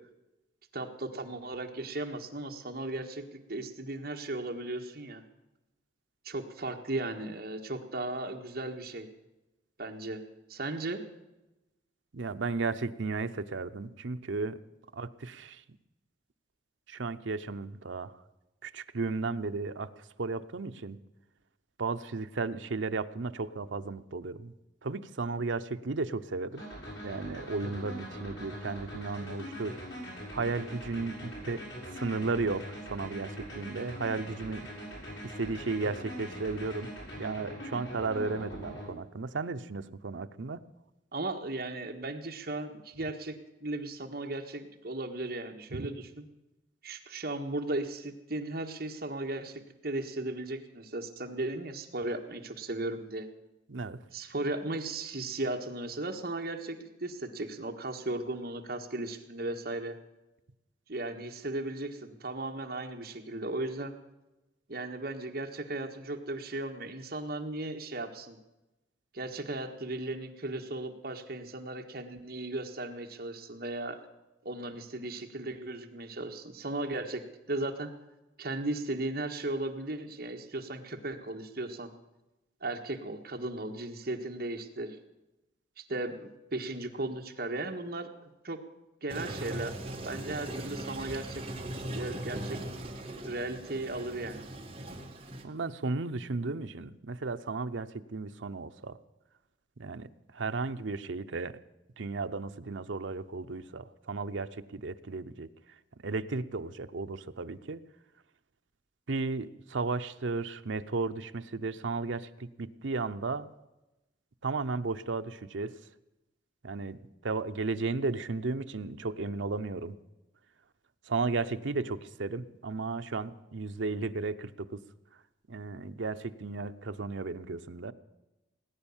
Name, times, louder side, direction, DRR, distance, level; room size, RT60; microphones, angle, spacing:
voice 1, 0.7-5.2 6.2-9.1 9.8-10.2 10.5-11.0 41.1-43.3 43.6-46.3 46.8-53.3 54.1-59.9 60.9-63.9 64.7-68.4 69.1-74.0 74.4-77.2 77.5-77.9 78.4-81.9 82.6-85.0 85.8-88.1 88.4-88.6 89.0-89.8 90.0-91.4 91.9-92.6 93.2-94.5, right 2 dB, 50° right, 3 dB, 1.5 m, -36 dB
voice 2, 12.1-14.6 14.9-15.6 16.9-18.1 18.6-21.0 21.8-24.5 24.8-26.6 27.0-29.8 30.3-31.6 31.9-34.7 35.4-36.9 37.2-40.6 45.7-45.9 53.7-54.0 95.4-99.0 99.8-100.1 100.3-101.5 102.0-105.5 106.0-107.8 109.1-113.5 114.4-115.7 116.6-119.9 121.1-124.5 125.5-127.9, right 3 dB, 75° right, 9 dB, 0.7 m, -34 dB
sound 1, 26.5-38.9, equal, 85° left, 6.5 m, -42 dB
Toilet flush, 89.1-95.4, right 1 dB, 30° right, 1.6 m, -39 dB
18.5 x 9.7 x 7.2 m, 0.98 s
head